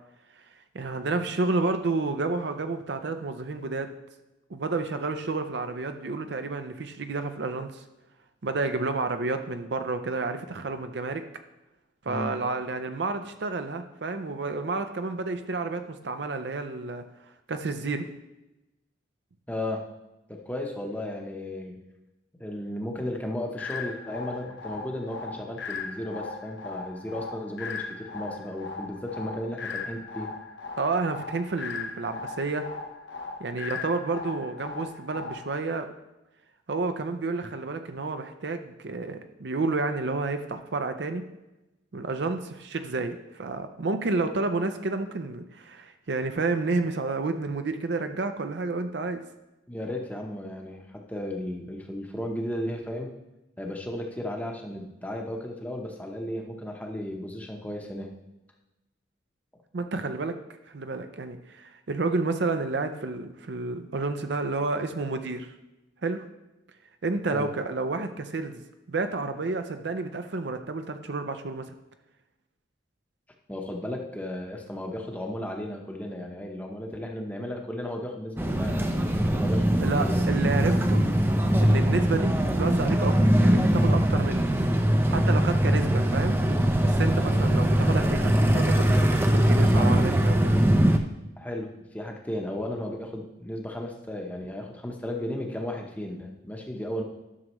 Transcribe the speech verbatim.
يعني عندنا في الشغل برضو جابوا جابوا بتاع تلات موظفين جداد، وبدأوا يشغلوا الشغل في العربيات. بيقولوا تقريبا ان في شريك دخل في الاجانس، بدأ يجيب لهم عربيات من بره وكده، يعرف يدخلهم من الجمارك. اه. فالع... يعني المعرض اشتغل، ها فاهم. والمعرض كمان بدأ يشتري عربيات مستعملة، اللي هي ال- كسر الزيرو. اه. طب كويس والله يعني. ال- ممكن اللي كان موقف الشغل ايام ما انا كنت موجود ان هو كان شغال في الزيرو بس، فاهم؟ فالزيرو اصلا الزبون مش كتير في مصر، او في بالذات في المكان اللي احنا فاتحين فيه. اه احنا فاتحين في ال- في العباسية، يعني يعتبر برضو جنب وسط البلد بشوية. هو كمان بيقول لك خلي بالك ان هو محتاج، آه، بيقولوا يعني اللي هو هيفتح فرع تاني من الاجانس في الشيخ زايد. فممكن لو طلبوا ناس كده ممكن، يعني فاهم، نهمس على ودن المدير كده يرجعك ولا حاجة وانت عايز. يا ريت يا عم، يعني حتى ال- ال- الفروع الجديده دي فاهم، هيبقى الشغل كتير عليه عشان الدعايه بقى وكده في الاول، بس على الاقل ايه ممكن الحق لي بوزيشن كويس هنا. ما انت خلي بالك خلي بالك يعني، الراجل مثلا اللي قاعد في ال... في الاجانس ده اللي هو اسمه مدير، حلو. انت لو ك... حلو. لو واحد كسيلز بعت عربية، صدقني بتقفل مرتبه لتلات شهور اربع شهور مثلا. ما هو خد بالك آه، يا اسطى، ما هو بياخد عموله علينا كلنا، يعني أي العمولات اللي احنا بنعملها كلنا هو بياخد نسبه منها، يعني ما لا، بياخدش. اللي عرفته ان النسبة دي بتتوزع عليك اكتر، يعني انت بتاخد اكتر منه حتى لو خد كنسبة، فاهم. بس انت مثلا لو بتاخدها في خمسين في المية دي نسبة معينة كده. حلو. في حاجتين: اولا هو بياخد نسبه خمس، يعني هياخد خمس تلاف جنيه من كام واحد فينا، ماشي، دي اول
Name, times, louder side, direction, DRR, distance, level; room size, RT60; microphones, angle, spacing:
voice 1, 0.7-3.9 4.5-7.8 8.4-11.2 12.0-17.0 17.5-18.1 30.8-32.7 33.4-35.9 36.7-41.2 41.9-49.2 59.7-60.3 60.7-65.5 66.0-66.2 67.0-71.6 79.8-81.0 81.6-84.5 85.1-86.4 86.8-90.6, right 3 dB, 60° right, 7 dB, 0.6 m, -30 dB
voice 2, 19.5-19.8 20.3-21.8 22.3-30.3 49.7-53.1 53.6-58.1 67.3-67.5 73.5-80.2 91.4-97.0, left 1 dB, 10° left, 2 dB, 0.8 m, -35 dB
sound 1, 23.6-35.6, left 4 dB, 65° left, 0.8 m, -38 dB
sound 2, 78.4-91.0, right 1 dB, 10° right, 0.5 m, -22 dB
11.0 x 6.3 x 3.1 m, 0.99 s
head